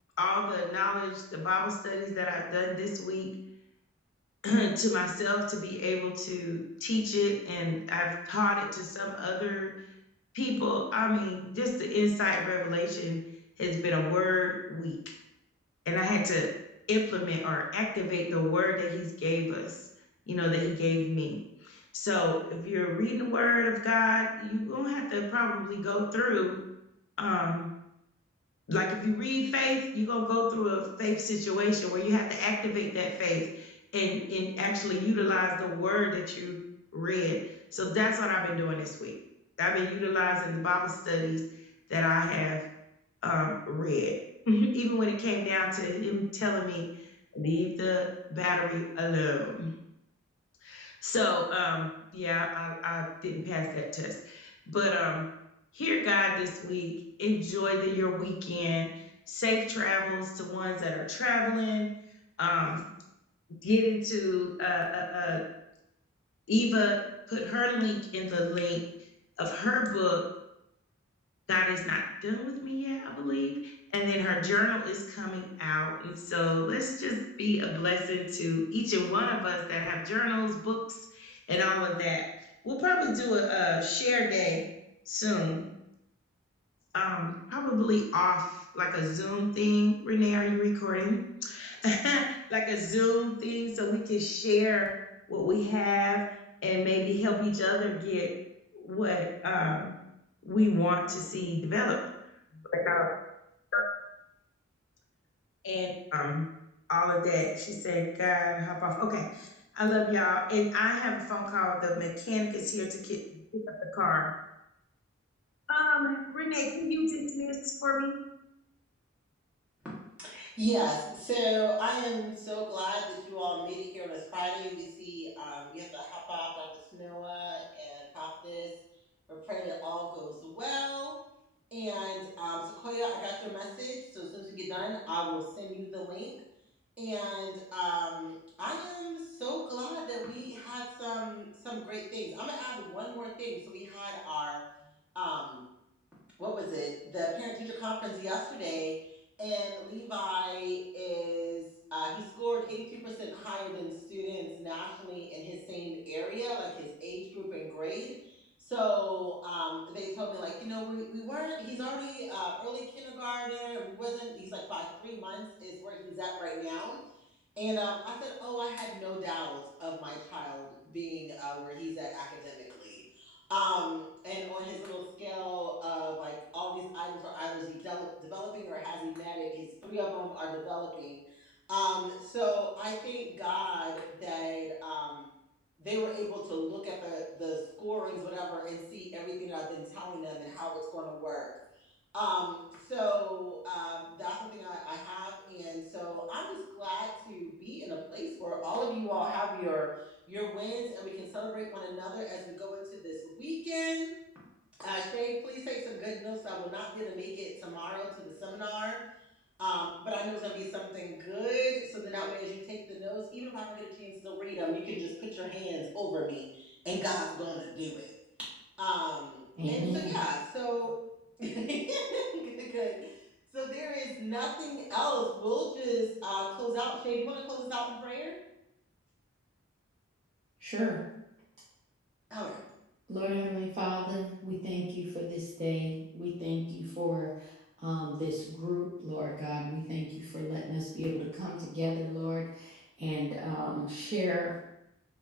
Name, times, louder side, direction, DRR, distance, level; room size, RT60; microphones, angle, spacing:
voice 1, 0.2-3.3 4.4-9.7 10.3-13.2 13.6-15.0 15.9-16.5 16.9-19.7 20.3-26.6 27.2-27.7 28.7-36.6 36.9-37.4 37.7-39.1 39.6-41.4 41.9-42.6 43.2-44.1 44.5-46.9 47.3-49.7 50.6-55.3 55.7-56.9 57.2-58.9 59.3-61.9 62.4-62.9 63.5-65.4 66.5-67.0 67.3-68.8 69.4-70.2 71.5-82.2 82.6-84.7 85.1-85.7 86.9-94.9 95.3-96.2 96.6-98.3 98.7-99.9 100.5-102.0 102.7-103.1 103.7-103.8 105.6-106.5 106.9-109.5 109.7-113.2 113.9-114.3 115.7-117.6 117.8-118.2, left 2 dB, 70° left, 2 dB, 0.5 m, -29 dB
voice 2, 119.8-126.7 126.9-128.7 129.3-131.2 131.7-136.4 137.0-144.6 145.1-145.6 146.4-167.0 167.6-185.3 185.8-191.5 192.1-204.1 204.8-209.0 209.6-218.1 218.8-220.9 221.4-223.2 223.5-228.4 232.3-232.6, equal, 5° right, -8 dB, 0.8 m, -36 dB
voice 3, 219.6-220.1 230.6-231.0 233.1-244.6, left 1 dB, 35° right, -8 dB, 0.5 m, -35 dB
3.0 x 2.2 x 2.3 m, 0.81 s
head